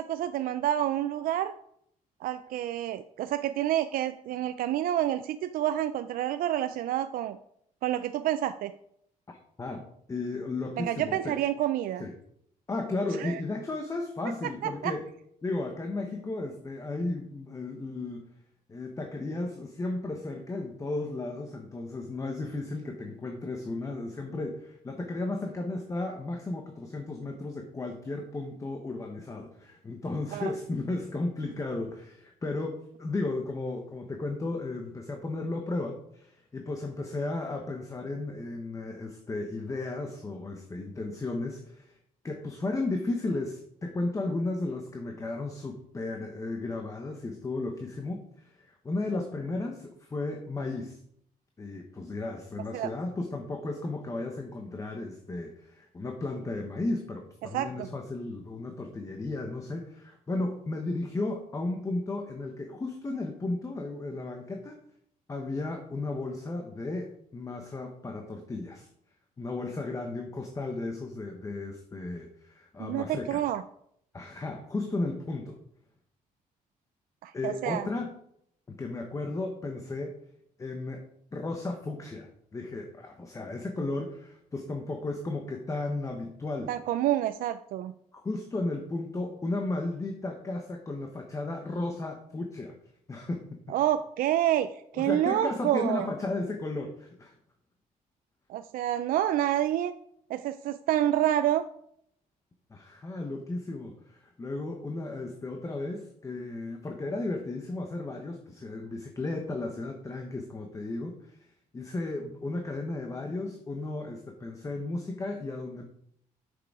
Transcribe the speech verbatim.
cosa te manda a un lugar al que, o sea, que tiene, que en el camino o en el sitio tú vas a encontrar algo relacionado con, con lo que tú pensaste. Ah, eh, loquísimo. Venga, yo pensaría sí. en comida. Sí. Ah, claro, y de hecho eso es fácil, porque, digo, acá en México este, hay eh, eh, taquerías siempre cerca, en todos lados, entonces no es difícil que te encuentres una. Siempre, la taquería más cercana está a máximo cuatrocientos metros de cualquier punto urbanizado, entonces ah. no es complicado. Pero, digo, como, como te cuento, eh, empecé a ponerlo a prueba. Y pues empecé a, a pensar en, en este, ideas o este, intenciones que pues fueron difíciles. Te cuento algunas de las que me quedaron súper eh, grabadas y estuvo loquísimo. Una de las primeras fue maíz. Y pues dirás, en la ciudad pues tampoco es como que vayas a encontrar este, una planta de maíz, pero pues también es fácil una tortillería, no sé. Bueno, me dirigió a un punto en el que justo en el punto de la banqueta había una bolsa de masa para tortillas. Una bolsa grande, un costal de esos de, de este... Uh, no te creo. Ajá, justo en el punto. Eh, o sea... Otra que me acuerdo, pensé en rosa fucsia. Dije, ah, o sea, ese color pues tampoco es como que tan habitual. Tan común, exacto. Justo en el punto, una maldita casa con la fachada rosa fucsia. Ok, qué o sea, loco. ¿Qué casa tiene la fachada de ese color? O sea, no, nadie. Eso, eso es tan raro. Ajá, loquísimo. Luego, una, este, otra vez, eh, porque era divertidísimo hacer varios, pues en bicicleta, la ciudad tranquis, como te digo. Hice una cadena de varios. Uno, este, pensé en música y a donde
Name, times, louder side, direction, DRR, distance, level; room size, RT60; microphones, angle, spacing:
voice 1, 0.0-1.5 2.2-7.4 7.8-8.7 10.8-12.1 13.2-13.4 14.6-14.9 30.3-30.5 52.7-52.9 57.5-57.9 72.8-73.6 77.2-77.9 86.7-87.9 93.7-96.1 98.5-99.9 100.3-101.6, right 12 dB, 75° right, 10 dB, 0.4 m, -28 dB
voice 2, 9.3-11.4 12.0-12.1 12.7-15.0 15.4-18.3 18.7-42.0 42.2-51.0 51.6-64.8 65.3-68.9 69.4-73.4 74.1-75.6 77.3-78.1 78.7-80.2 80.6-81.0 81.3-86.7 88.1-92.8 93.1-93.6 94.9-97.3 102.7-115.8, left 2 dB, 20° left, 4 dB, 1.1 m, -34 dB
8.7 x 6.7 x 4.9 m, 0.70 s
cardioid pair, 135°, 15 cm